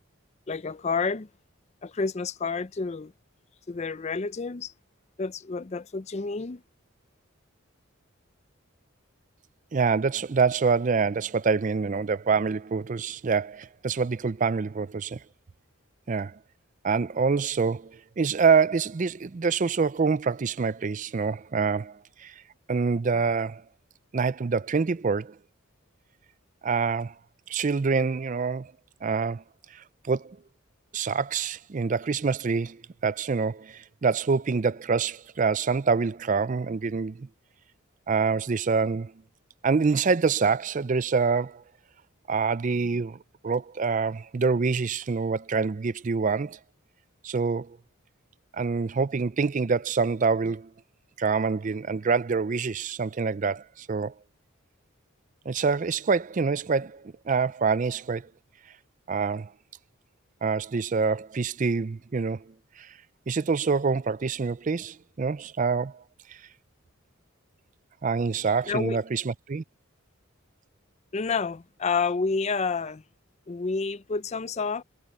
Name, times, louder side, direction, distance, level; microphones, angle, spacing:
voice 1, 0.5-1.3 1.8-3.1 3.7-4.7 5.2-6.6 68.7-69.0 71.1-73.0 73.5-74.8, left 4 dB, 30° left, 0.5 m, -29 dB
voice 2, 9.7-15.2 16.1-16.4 16.8-22.3 22.7-23.6 24.1-25.4 26.6-27.1 27.5-28.7 29.0-29.4 29.7-30.4 30.9-37.3 38.1-39.1 39.6-41.6 42.3-43.2 43.4-46.6 47.2-47.8 48.5-50.7 51.2-54.1 55.5-58.3 59.1-59.5 60.4-62.5 62.8-62.9 63.3-66.0 66.3-66.4 68.0-69.6, right 5 dB, 35° right, 0.4 m, -26 dB
head